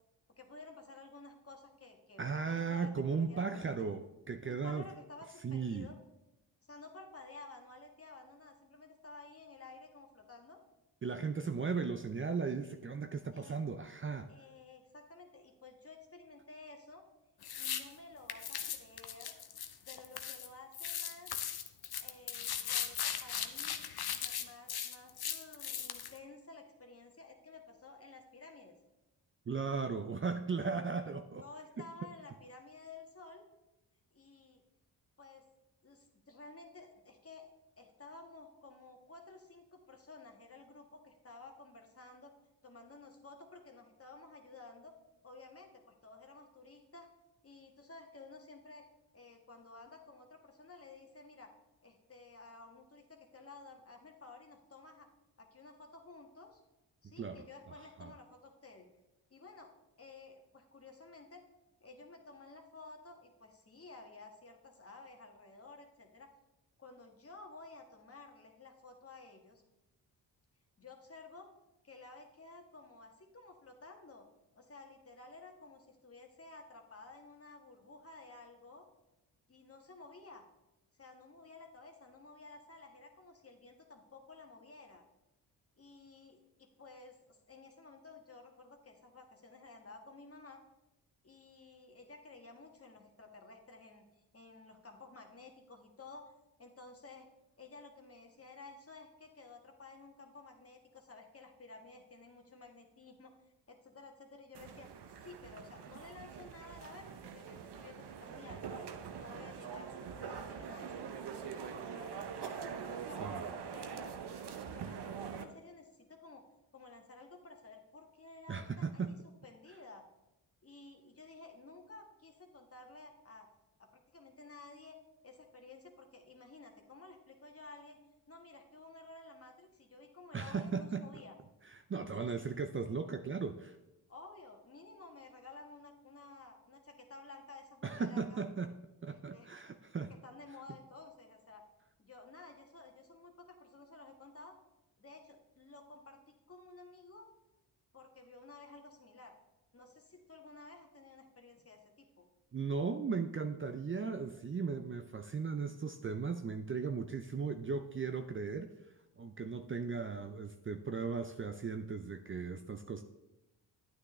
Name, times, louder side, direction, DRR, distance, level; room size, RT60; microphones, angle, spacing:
voice 1, 0.4-3.7 4.5-6.0 6.6-10.6 13.3-13.6 14.3-17.0 17.6-19.3 19.9-21.3 22.0-23.8 24.1-28.7 30.6-30.7 31.4-33.5 34.1-34.6 35.2-35.5 35.8-42.3 42.6-45.0 45.2-47.1 47.4-48.9 49.1-51.5 51.8-55.1 55.4-56.6 57.0-58.9 59.3-61.4 61.8-66.3 66.8-69.6 70.8-71.5 71.8-74.3 74.5-78.9 79.5-80.5 81.0-85.0 85.8-90.6 91.2-94.1 94.3-96.3 96.6-97.3 97.6-104.9 105.2-108.8 109.2-113.3 113.7-116.4 116.7-120.0 120.6-123.5 123.8-125.0 125.2-128.0 128.3-131.3 132.2-132.5 134.1-138.4 139.1-139.5 140.1-141.6 142.0-144.6 145.0-147.3 147.9-149.3 149.7-152.3, left 3 dB, 35° left, 3 dB, 1.6 m, -54 dB
voice 2, 2.2-4.9 5.4-5.9 11.0-14.3 29.5-31.4 57.0-57.4 58.0-58.1 113.2-113.5 118.5-119.1 130.3-131.0 131.7-133.8 137.8-138.8 139.0-140.1 152.5-158.7 159.2-163.0, right 5 dB, 30° right, 8 dB, 0.5 m, -37 dB
sound 1, 17.4-17.8 18.3-20.5 20.7-26.2, left 9 dB, 60° left, 0.8 m, -38 dB
Crowd Talking Quietly Stadium, 104.5-115.4, right 7 dB, 65° right, 0.9 m, -44 dB
9.5 x 8.9 x 3.2 m, 0.97 s
supercardioid pair, 55°, 42 cm